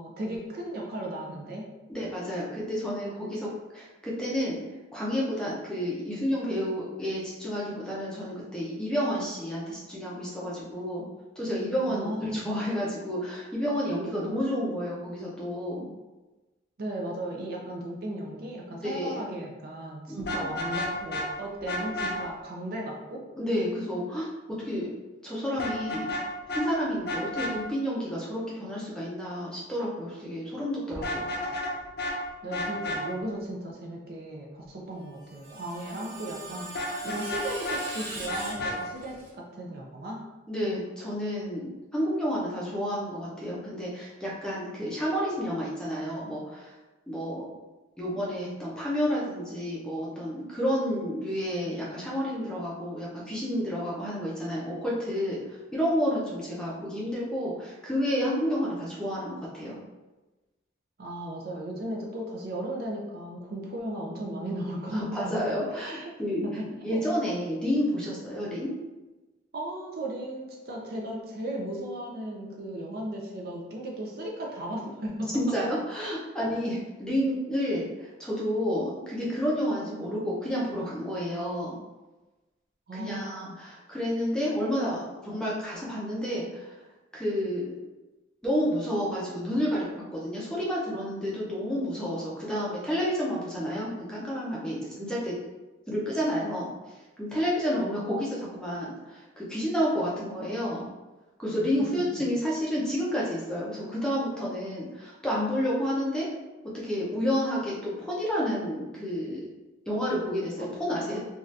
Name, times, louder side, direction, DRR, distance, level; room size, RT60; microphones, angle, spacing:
voice 1, 0.0-1.7 11.9-12.5 16.8-23.2 32.4-40.2 61.0-65.3 65.7-66.1 66.4-67.0 69.5-75.3 82.9-83.6 110.6-110.7, right 1 dB, 50° right, -1 dB, 0.4 m, -36 dB
voice 2, 1.9-3.5 3.7-4.6 4.9-11.0 11.4-15.9 18.8-19.1 20.1-20.5 23.4-24.3 24.6-24.9 25.2-26.1 26.5-31.3 40.5-46.7 47.1-47.4 48.0-59.8 64.9-66.5 66.8-68.8 75.3-81.8 82.9-86.7 87.1-87.8 88.4-95.4 95.9-96.7 97.2-100.8 101.4-106.3 106.8-109.5 109.9-111.2, equal, 5° left, -6 dB, 0.5 m, -30 dB
Vehicle horn car horn honking, 20.2-21.3 21.7-22.1 25.6-26.2 26.5-26.6 27.1-27.5 30.9-31.7 32.0-32.1 32.5-33.0 36.7-37.8 38.3-38.8, left 1 dB, 50° left, 0.5 m, -31 dB
Screech, 35.0-39.3, right 2 dB, 70° right, 1.0 m, -41 dB
2.7 x 2.4 x 3.2 m, 1.1 s
head